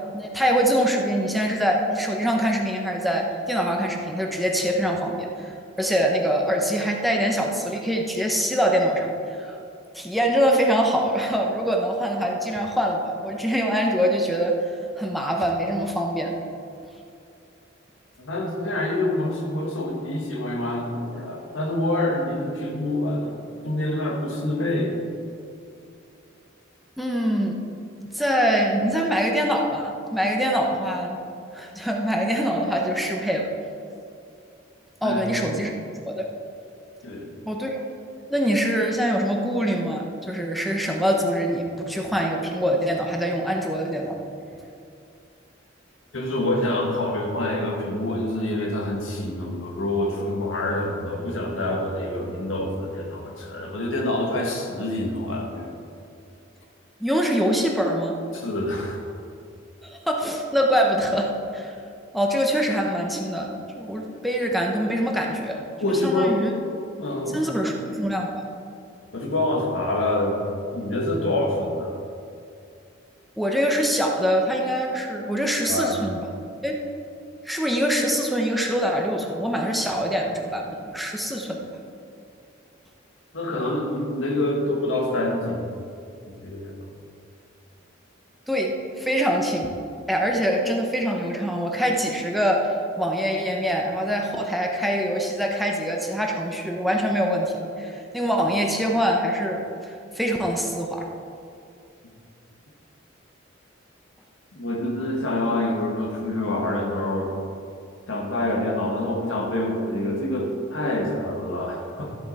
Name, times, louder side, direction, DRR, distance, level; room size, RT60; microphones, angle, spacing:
voice 1, 0.1-5.5 5.8-9.1 9.4-9.6 9.9-14.5 15.0-16.3 27.0-27.6 28.1-31.2 31.5-33.5 35.0-35.7 36.0-36.3 37.5-37.8 38.3-44.2 57.0-58.2 59.8-61.7 62.1-66.5 67.3-68.3 73.4-76.3 76.6-76.8 77.4-81.7 88.5-89.7 90.1-101.1, equal, ahead, 0 dB, 0.9 m, -24 dB
voice 2, 18.2-25.0 35.0-35.3 37.0-37.3 46.1-55.7 58.3-59.0 65.8-66.4 67.0-67.5 69.1-70.4 70.7-71.9 75.7-76.0 83.3-85.7 86.3-86.9 104.6-107.4 108.1-112.1, left 1 dB, 90° left, 0 dB, 1.8 m, -26 dB
12.5 x 8.3 x 4.2 m, 2.5 s
head